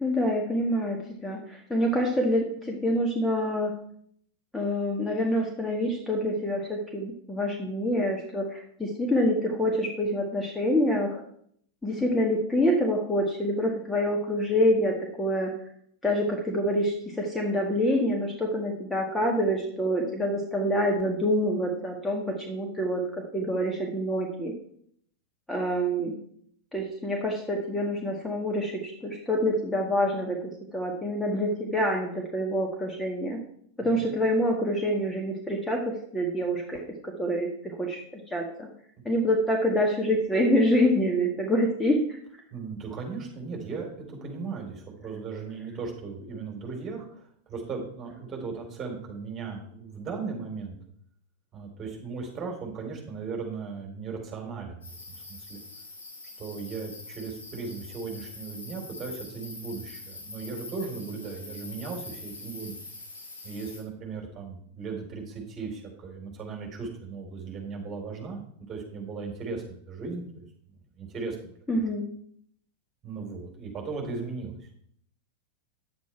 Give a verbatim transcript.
Ну да, я понимаю тебя. Но мне кажется, для тебе нужно, э, наверно, установить, что для тебя всё-таки важнее, что действительно ли ты хочешь быть в отношениях, действительно ли ты этого хочешь или просто твоё окружение такое, даже, как ты говоришь, не совсем давление, но что-то на тебя оказывает, что тебя заставляет задумываться о том, почему ты, вот как ты говоришь, одинокий. Эм, то есть, мне кажется, тебе нужно самому решить, что что для тебя важно в этой ситуации. Именно для тебя, а не для твоего окружения. Потому что твоему окружению уже не встречаться с э, девушкой, с которой ты хочешь встречаться. Они будут так и дальше жить своими жизнями, согласись. М, да, конечно, нет, я это понимаю. Здесь вопрос даже не не то, что именно в друзьях. Просто, а, вот эта вот оценка меня в данный момент, а, то есть мой страх, он, конечно, наверно, нерационален в том смысле, что я через призму сегодняшнего дня пытаюсь оценить будущее. Но я же тоже наблюдаю, я же менялся все эти годы. И если, например, там лет до тридцати всякая эмоционально-чувственная область для меня была важна, ну, то есть мне была интересна эта жизнь, то есть, ну, интересно мне было. Мгм. Ну вот, и потом это изменилось.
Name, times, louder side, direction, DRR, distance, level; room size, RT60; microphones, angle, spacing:
voice 1, 0.0-3.7 4.5-11.2 11.8-15.5 16.0-24.5 25.5-26.1 26.7-30.4 30.7-33.4 33.8-38.0 38.3-38.7 39.1-42.0 71.7-72.1, equal, 5° left, 0 dB, 1.7 m, -26 dB
voice 2, 42.5-50.7 51.5-54.8 55.1-55.6 56.4-62.8 63.4-68.4 68.7-70.4 71.0-71.6 73.0-74.7, right 4 dB, 25° right, 1 dB, 4.0 m, -37 dB
sound 1, 54.8-63.8, left 2 dB, 75° left, 5.0 m, -44 dB
9.8 x 8.1 x 4.6 m, 0.65 s
figure-of-eight pair, 90°, 0 cm